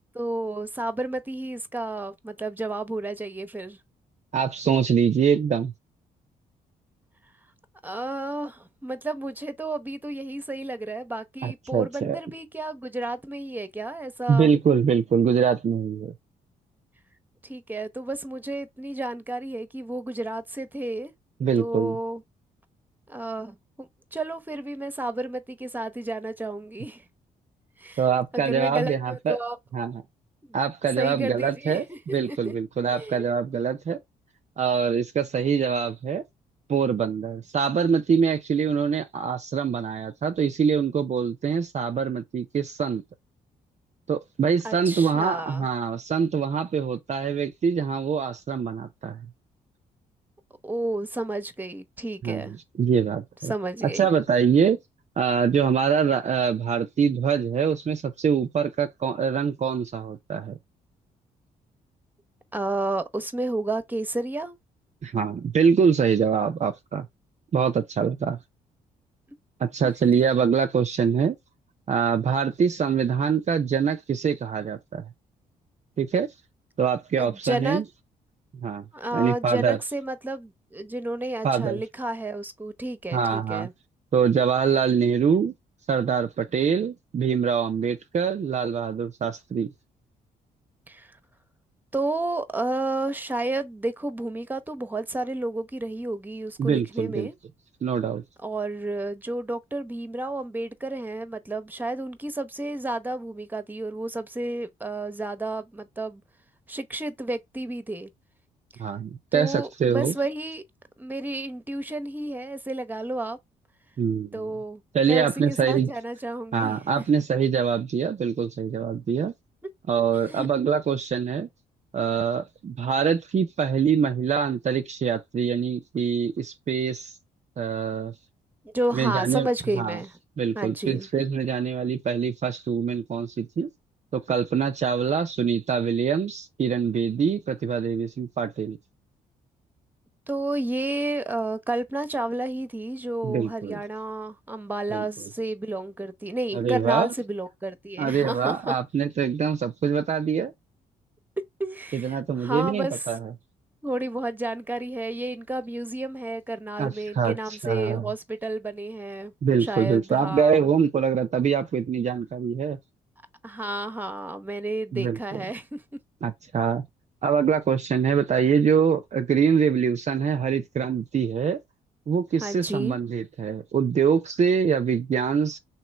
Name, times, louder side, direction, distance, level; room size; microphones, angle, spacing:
voice 1, 0.1-3.8 7.8-14.5 17.4-21.1 21.6-22.2 23.1-27.0 27.8-28.0 28.3-29.6 31.0-32.5 32.9-33.2 44.6-45.7 50.6-52.5 53.5-54.1 62.5-64.6 69.8-69.9 77.2-77.8 78.9-83.7 90.9-91.1 91.9-97.3 98.4-106.2 106.7-108.1 108.7-108.8 109.3-110.6 111.0-113.4 114.3-116.8 120.2-120.5 128.6-130.1 130.5-131.1 140.3-148.8 151.6-153.0 153.8-159.3 159.6-160.7 163.4-165.8 172.4-173.0, right 2 dB, 10° right, 0.7 m, -31 dB
voice 2, 4.3-5.7 11.4-12.2 14.3-16.1 21.4-22.0 28.0-29.4 29.7-30.0 30.5-34.0 34.6-36.2 36.7-43.0 44.1-49.2 52.2-52.4 52.8-53.5 53.8-54.8 55.2-60.6 65.0-67.1 67.5-68.4 69.6-71.4 71.9-75.0 76.0-76.3 76.8-77.8 78.6-78.8 79.1-79.8 81.4-81.8 83.1-83.7 84.1-85.5 85.9-89.7 96.6-97.3 97.8-98.2 108.8-110.1 114.0-114.5 114.9-115.9 116.5-119.3 119.9-121.5 121.9-127.1 127.6-128.1 128.9-129.5 129.8-130.0 130.4-133.7 134.1-138.8 143.2-143.8 144.9-145.0 146.5-147.1 148.0-150.5 151.9-153.3 156.8-158.0 159.4-162.8 164.9-165.2 166.2-166.8 167.2-171.6 172.1-175.6, right 7 dB, 40° right, 0.5 m, -24 dB
3.0 x 2.8 x 4.3 m
supercardioid pair, 55°, 18 cm